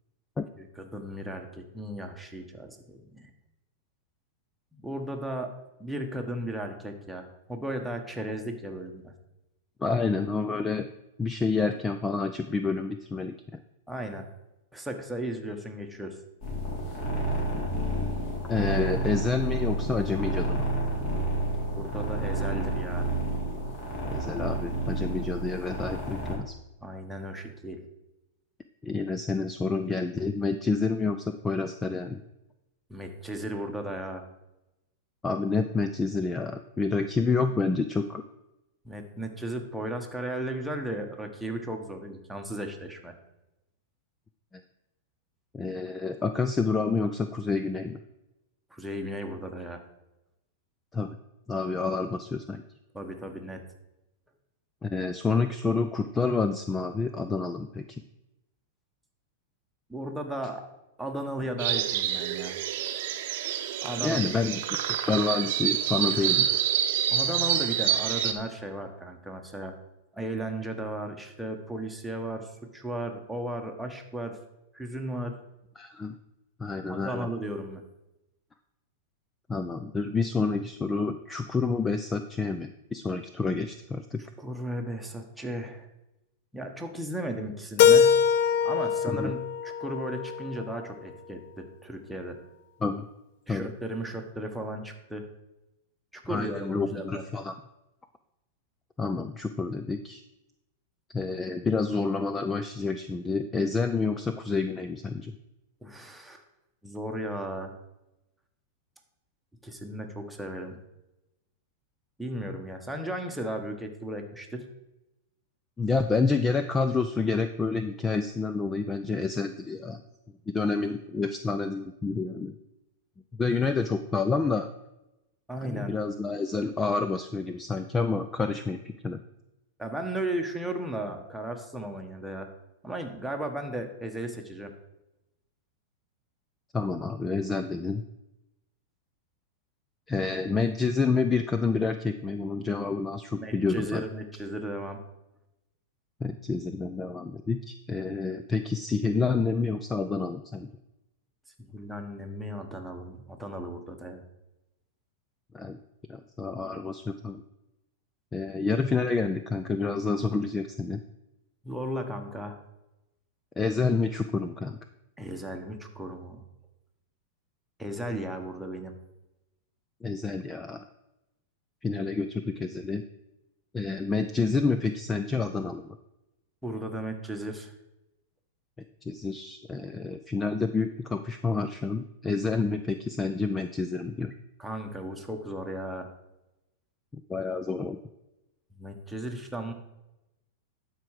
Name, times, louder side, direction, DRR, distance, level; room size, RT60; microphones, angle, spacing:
voice 1, 0.6-3.3 4.7-5.5 5.8-9.1 13.9-14.3 14.7-16.2 21.7-23.1 26.8-27.8 32.9-34.2 38.8-43.1 48.7-49.8 52.9-53.6 59.9-60.6 61.0-62.5 63.8-64.3 67.1-69.7 70.1-72.5 72.7-74.4 74.7-75.4 76.9-77.8 84.4-85.9 86.5-88.2 88.6-92.4 93.5-95.3 96.1-97.2 105.8-106.4 106.8-107.7 109.6-110.8 112.2-114.7 125.5-125.9 129.8-132.5 132.8-134.7 143.4-145.0 151.6-154.2 161.6-162.6 165.2-166.4 167.8-169.0 176.6-177.7 184.6-186.1 188.8-189.7, right 1 dB, 5° right, 3 dB, 1.2 m, -35 dB
voice 2, 9.8-10.9 11.2-13.4 18.5-20.6 24.0-26.5 28.8-32.2 35.2-38.2 45.5-48.0 50.9-51.1 51.5-52.6 54.8-58.0 64.0-64.6 64.9-66.5 75.8-76.2 76.6-77.3 79.5-84.2 89.1-89.3 92.8-93.1 93.5-93.7 96.3-97.5 99.0-100.2 101.1-105.3 115.8-120.0 120.5-122.5 123.4-124.7 125.6-129.2 136.7-138.0 140.1-144.0 146.2-150.7 155.5-155.8 156.1-157.4 158.3-161.0 163.6-164.8 170.0-170.8 171.8-173.0 173.7-176.0 179.1-184.3 187.1-188.0, left 4 dB, 15° left, 9 dB, 0.5 m, -28 dB
sound 1, 16.4-26.4, right 1 dB, 45° left, 3.6 m, -30 dB
Early April Sound Safari, 61.6-68.3, right 10 dB, 65° right, 0.8 m, -27 dB
Keyboard (musical), 87.8-90.7, left 7 dB, 60° left, 0.7 m, -22 dB
11.5 x 4.7 x 4.8 m, 0.93 s
hypercardioid pair, 130°, 0 cm